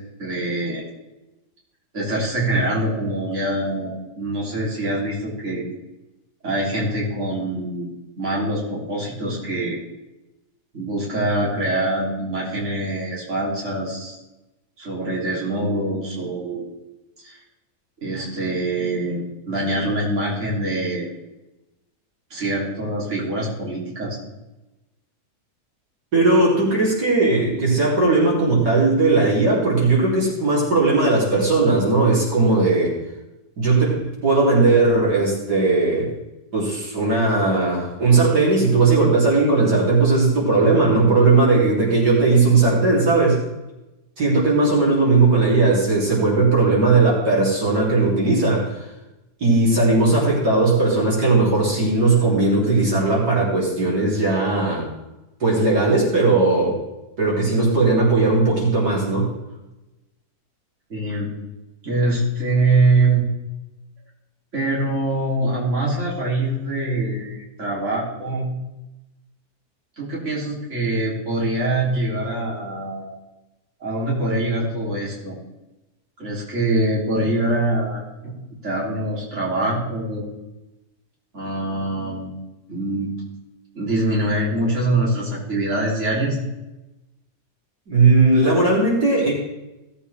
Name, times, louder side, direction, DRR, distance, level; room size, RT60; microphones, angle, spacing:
voice 1, 0.2-0.8 1.9-5.6 6.4-9.8 10.7-14.2 14.8-16.7 17.2-17.4 18.0-21.1 22.3-24.2 60.9-61.3 61.8-63.2 64.5-68.5 70.0-73.1 73.8-75.3 76.2-78.3 78.6-80.2 81.3-82.3 82.7-83.1 83.7-86.4, right 2 dB, 45° right, -5 dB, 3.5 m, -24 dB
voice 2, 26.1-33.0 33.6-36.1 36.5-43.4 44.2-48.9 49.4-54.9 55.4-56.8 57.2-59.3 87.9-89.3, right 3 dB, 85° right, -5 dB, 3.9 m, -18 dB
17.0 x 8.1 x 3.5 m, 1.0 s
omnidirectional pair, 1.7 m